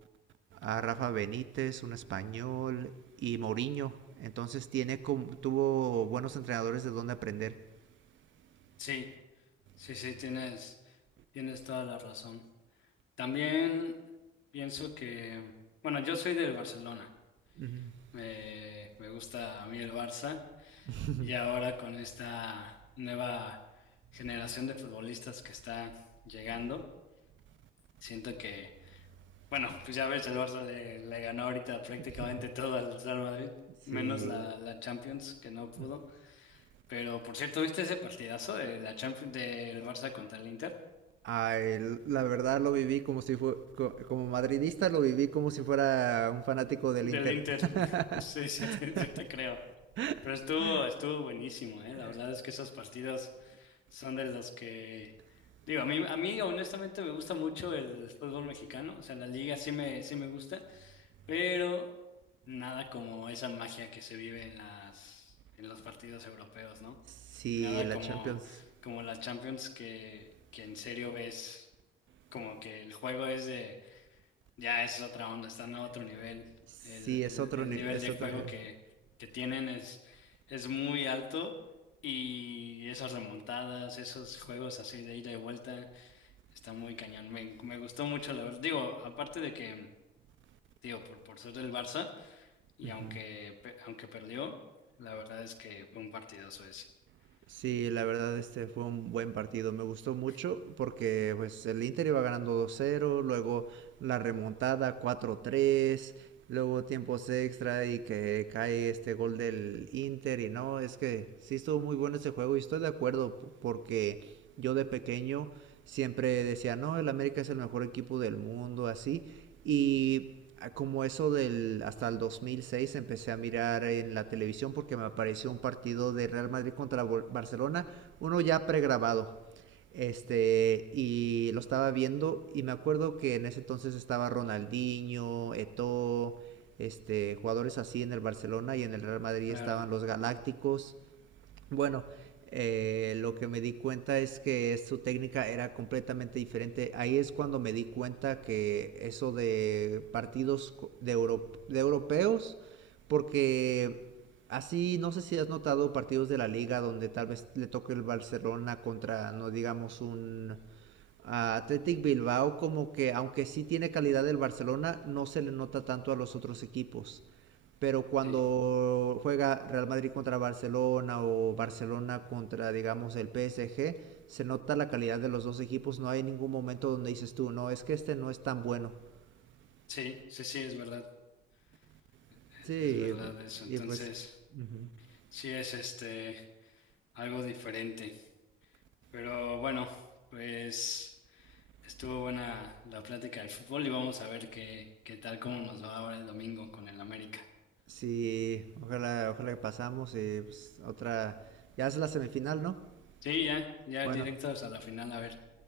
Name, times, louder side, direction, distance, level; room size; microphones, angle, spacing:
voice 1, 0.6-2.9 3.2-7.5 17.6-17.9 20.9-21.3 33.9-34.4 35.8-35.9 41.2-47.3 47.8-48.2 48.6-49.1 50.0-50.2 50.6-50.8 52.0-52.2 67.3-68.4 77.0-78.5 92.8-93.2 97.5-106.1 106.5-113.3 113.6-114.3 114.6-115.5 115.9-119.2 119.6-120.3 120.6-129.3 129.9-136.3 136.8-140.9 141.7-150.7 151.0-151.4 151.7-152.5 153.1-154.0 154.5-160.6 161.2-167.2 167.8-174.0 174.3-178.9 182.6-183.3 183.6-184.0 184.5-184.9 197.9-201.3 201.8-202.8 204.0-204.2, right 10 dB, 70° right, 0.9 m, -33 dB
voice 2, 9.8-11.0 11.3-12.4 13.2-13.9 14.5-15.5 15.8-17.1 17.8-17.9 18.1-20.9 21.2-23.6 24.1-25.9 26.3-26.8 28.0-29.1 29.5-33.5 33.9-36.6 36.9-40.7 47.0-49.6 50.2-55.1 55.7-61.9 62.5-67.0 67.5-71.7 72.3-74.1 74.6-76.5 76.8-78.8 79.2-81.5 82.0-86.3 86.6-89.9 90.8-92.5 92.8-94.6 95.0-96.9 100.3-100.4 139.5-139.8 168.2-168.4 179.9-181.0 182.5-184.4 185.0-186.7 187.1-188.2 189.1-190.0 190.3-197.5 203.2-205.4, left 6 dB, 75° left, 2.1 m, -39 dB
24.5 x 16.0 x 3.4 m
cardioid pair, 90°, 20 cm